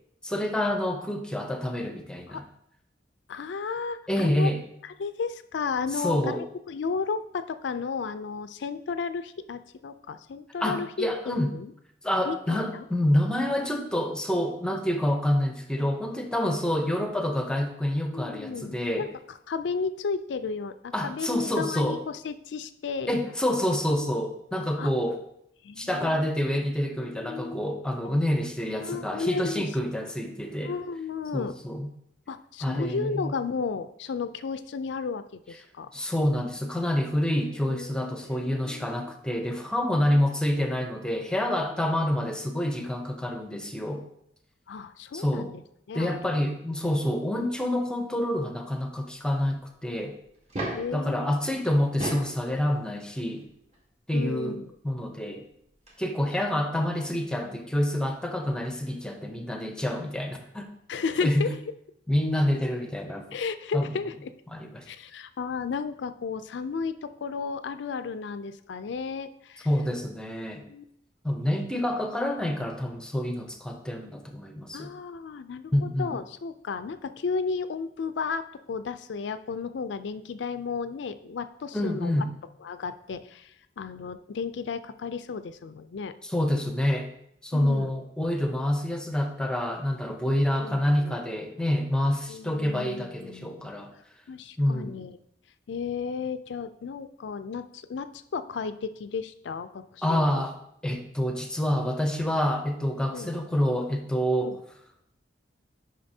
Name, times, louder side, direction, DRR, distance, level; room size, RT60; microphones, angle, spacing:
voice 1, 0.2-2.4 4.1-4.6 6.0-6.4 10.6-11.6 12.0-19.1 20.9-22.0 23.1-25.2 25.8-30.7 31.3-31.9 32.6-33.3 35.9-44.0 45.1-45.5 45.9-50.2 50.9-53.5 54.1-54.6 54.8-55.4 56.0-60.7 61.2-61.5 62.1-63.2 63.7-63.9 64.5-64.8 69.6-70.6 71.2-74.9 75.7-76.2 81.7-82.3 86.2-87.1 87.4-93.9 94.6-95.0 100.0-100.6 100.8-104.6, left 1 dB, 5° left, 4 dB, 0.6 m, -27 dB
voice 2, 3.3-4.5 5.0-11.7 12.3-12.8 18.1-19.1 19.5-23.1 24.8-24.9 25.6-26.3 27.0-27.6 28.8-29.6 30.6-31.5 32.3-35.9 37.6-39.1 40.1-40.2 44.7-45.6 45.9-46.4 50.7-51.3 54.1-54.7 57.1-57.6 60.9-61.5 63.3-64.3 64.9-69.7 70.7-70.8 71.7-71.8 74.7-82.2 82.6-83.5 83.8-86.1 87.5-87.9 90.6-91.2 92.3-93.7 94.3-95.2 95.7-100.4 103.1-103.3 104.4-104.6, left 5 dB, 70° left, 12 dB, 0.4 m, -34 dB
sound 1, 50.3-51.0 51.8-52.4 53.7-53.8 55.6-55.7 55.9-56.0, right 1 dB, 40° right, 1.8 m, -33 dB
8.6 x 5.4 x 2.7 m, 0.74 s
head